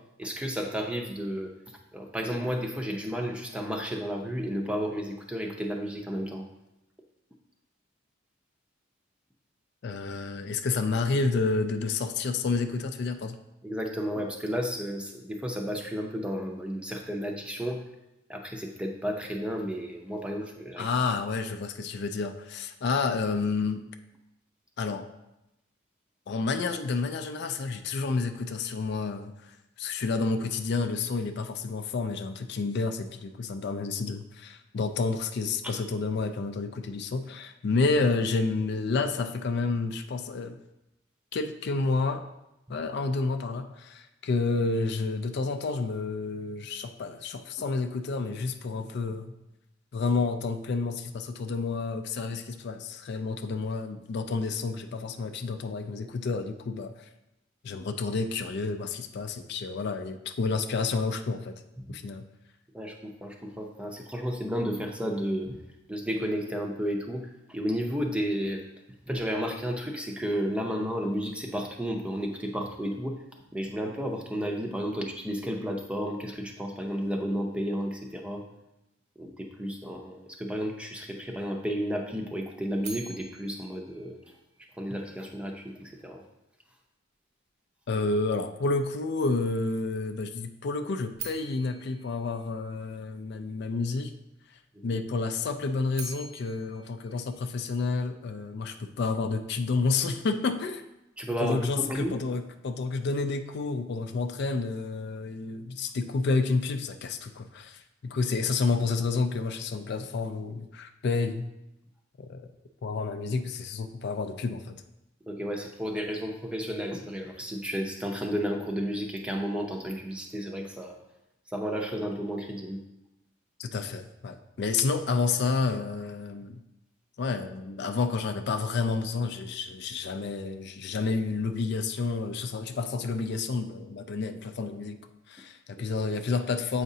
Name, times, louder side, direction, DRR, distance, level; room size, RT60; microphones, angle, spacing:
voice 1, 0.2-1.5 1.9-6.5 13.6-17.8 18.3-20.9 35.6-35.7 61.8-61.9 62.7-65.6 65.9-68.6 69.1-73.2 73.5-78.4 79.2-84.2 84.8-86.2 94.7-94.9 101.2-102.1 115.3-121.0 121.5-122.8, equal, 5° right, 2 dB, 0.6 m, -32 dB
voice 2, 9.8-13.4 20.8-23.9 24.8-25.1 26.3-40.6 41.3-42.3 42.7-49.3 49.9-57.1 57.6-61.5 61.9-62.2 87.9-94.1 94.8-100.8 101.4-111.5 112.2-112.5 112.8-114.8 123.6-126.6 127.2-135.0 135.3-136.8, left 4 dB, 55° left, 8 dB, 0.4 m, -30 dB
sound 1, 82.8-84.9 91.1-93.3 95.7-98.1, right 5 dB, 50° right, 0.9 m, -45 dB
7.6 x 4.9 x 2.7 m, 0.90 s
head